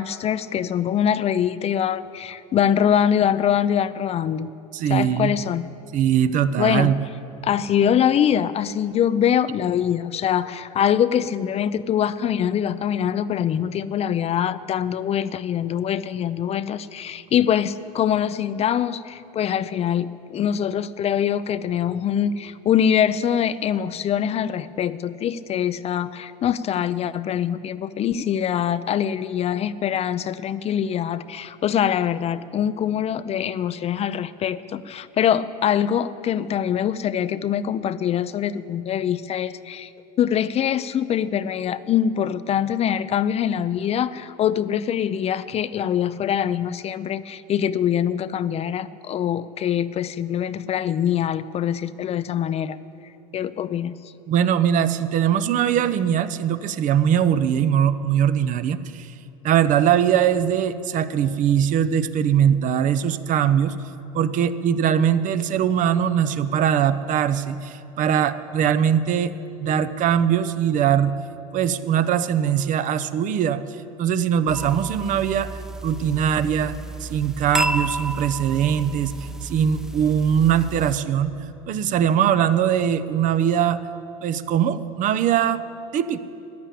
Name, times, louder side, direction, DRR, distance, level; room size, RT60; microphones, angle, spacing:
voice 1, 0.0-4.5 4.9-5.7 6.6-6.9 7.4-39.9 40.2-52.8 53.3-53.9, left 9 dB, 35° left, 15 dB, 0.6 m, -23 dB
voice 2, 4.7-5.3 5.9-7.0 54.3-59.1 59.4-63.7 64.1-69.3 69.6-71.1 71.5-73.6 74.0-76.7 77.0-81.3 81.7-83.8 84.2-85.6 85.9-86.2, right 9 dB, 45° right, 13 dB, 0.8 m, -21 dB
sound 1, 74.5-81.0, right 2 dB, 5° right, 0.7 m, -32 dB
14.5 x 10.0 x 8.4 m, 2.9 s
hypercardioid pair, 90°, 18 cm